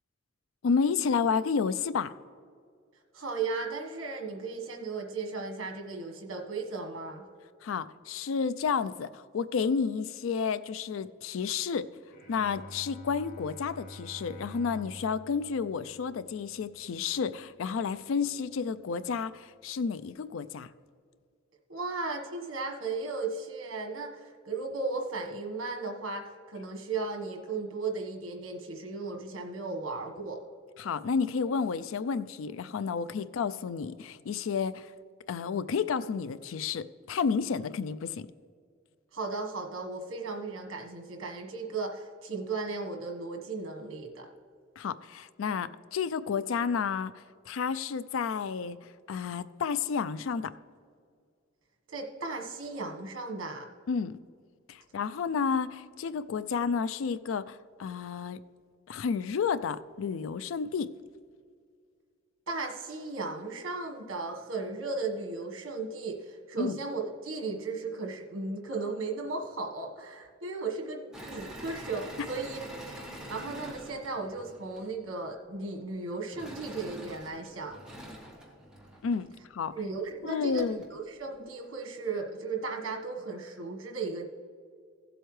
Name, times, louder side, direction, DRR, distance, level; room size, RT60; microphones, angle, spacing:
voice 1, 0.6-2.1 7.6-11.9 12.3-20.7 30.8-34.9 35.3-38.3 44.8-48.8 49.1-50.5 53.9-54.2 54.7-58.4 58.9-60.9 66.6-66.8 79.0-79.7 80.2-80.9, left 6 dB, 75° left, 15 dB, 0.4 m, -31 dB
voice 2, 3.1-7.2 21.7-30.4 39.1-44.3 51.9-53.7 62.5-72.6 73.0-77.8 79.7-84.3, right 3 dB, 85° right, 2 dB, 1.4 m, -36 dB
Bowed string instrument, 12.1-17.4, equal, 50° left, 1.2 m, -48 dB
Engine / Mechanisms, 71.1-74.9 76.3-79.3 79.9-80.0 80.3-80.9, equal, 5° right, 1.4 m, -45 dB
16.0 x 7.8 x 3.2 m, 2.2 s
head